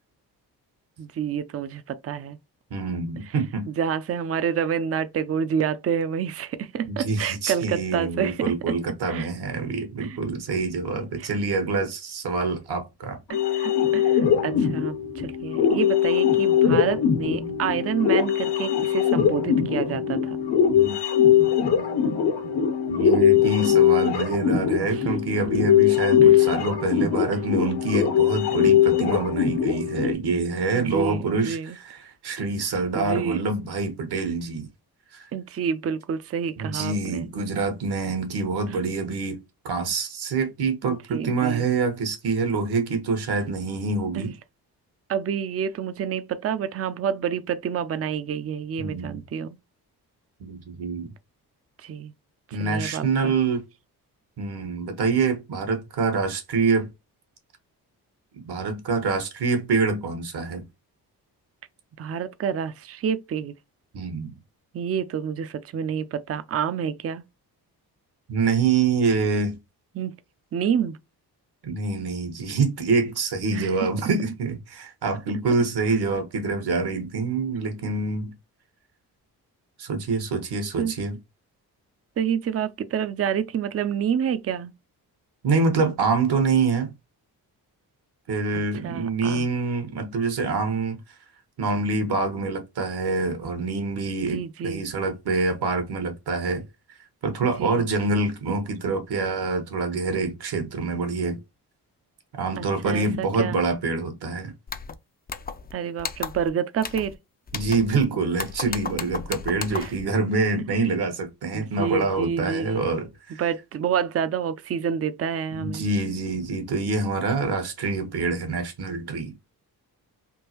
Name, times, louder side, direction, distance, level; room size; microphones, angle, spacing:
voice 1, 1.0-2.4 3.3-3.4 3.7-8.8 9.1-9.3 10.0-10.2 11.2-11.3 13.5-20.4 24.9-25.0 26.2-26.5 30.7-31.8 32.9-33.4 35.3-37.3 40.8-41.7 44.1-44.3 45.1-49.6 51.8-52.1 52.5-53.3 62.0-63.5 64.7-67.2 69.9-70.1 70.5-71.0 73.5-73.7 80.8-80.9 82.2-84.7 88.8-89.4 94.2-94.8 97.4-97.9 102.6-103.6 105.7-107.1 109.7-109.9 111.5-112.9 113.4-115.8, right 8 dB, 40° right, 0.5 m, -28 dB
voice 2, 2.7-3.7 6.9-13.2 20.7-21.0 21.4-21.5 22.9-34.7 35.1-35.3 36.6-39.4 39.6-44.3 48.8-49.2 50.4-51.1 52.5-53.6 54.4-56.9 58.3-60.6 63.9-64.3 68.3-69.6 71.6-78.3 79.8-81.2 85.4-86.9 88.3-91.0 91.6-96.6 97.2-101.4 102.4-104.5 107.5-113.4 115.5-119.3, right 4 dB, 75° right, 1.3 m, -26 dB
sound 1, 13.3-30.1, left 9 dB, 75° left, 1.2 m, -21 dB
sound 2, 104.7-104.9 105.3-105.7 106.0-106.5 106.8-107.1 107.5-108.0 108.4-110.0, left 5 dB, 25° left, 0.4 m, -34 dB
3.7 x 2.4 x 2.9 m
cardioid pair, 70°, 39 cm